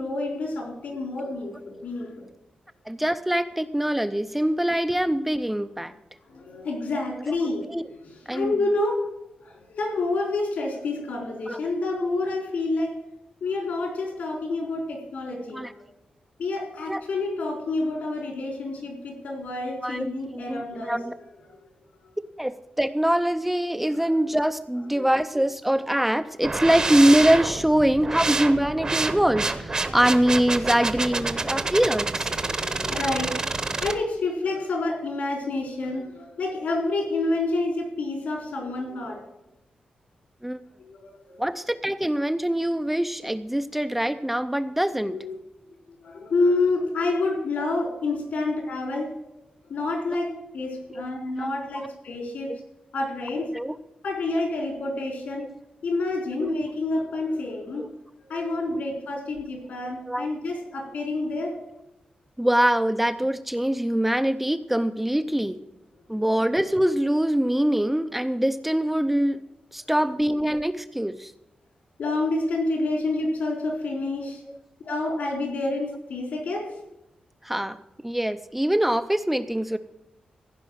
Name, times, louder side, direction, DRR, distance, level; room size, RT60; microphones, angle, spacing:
voice 1, 0.0-2.3 6.3-7.7 8.3-9.0 9.4-12.9 13.4-15.7 16.4-21.0 21.5-21.6 24.0-24.1 24.9-25.1 31.3-31.7 32.4-33.4 33.8-39.3 40.8-41.4 45.0-45.4 46.0-49.1 49.7-50.3 50.5-52.5 52.9-53.5 54.0-55.5 55.8-57.9 58.2-61.5 66.1-66.2 72.0-74.4 74.8-76.7, left 2 dB, 75° left, 1 dB, 4.2 m, -28 dB
voice 2, 2.9-5.9 7.7-7.8 8.3-8.5 11.5-11.6 15.5-15.7 16.9-17.0 19.8-21.1 22.4-32.3 40.4-40.6 41.4-45.2 51.4-51.9 52.5-52.6 53.5-53.7 56.4-56.5 57.8-57.9 58.7-58.8 60.1-60.3 62.4-65.6 66.1-69.4 69.7-71.3 74.4-74.6 77.4-77.8 78.0-79.8, right 1 dB, 5° right, 10 dB, 0.4 m, -24 dB
sound 1, 26.4-33.9, right 3 dB, 30° right, 0.9 m, -28 dB
15.5 x 5.4 x 9.1 m, 0.88 s
wide cardioid pair, 150°, 3 cm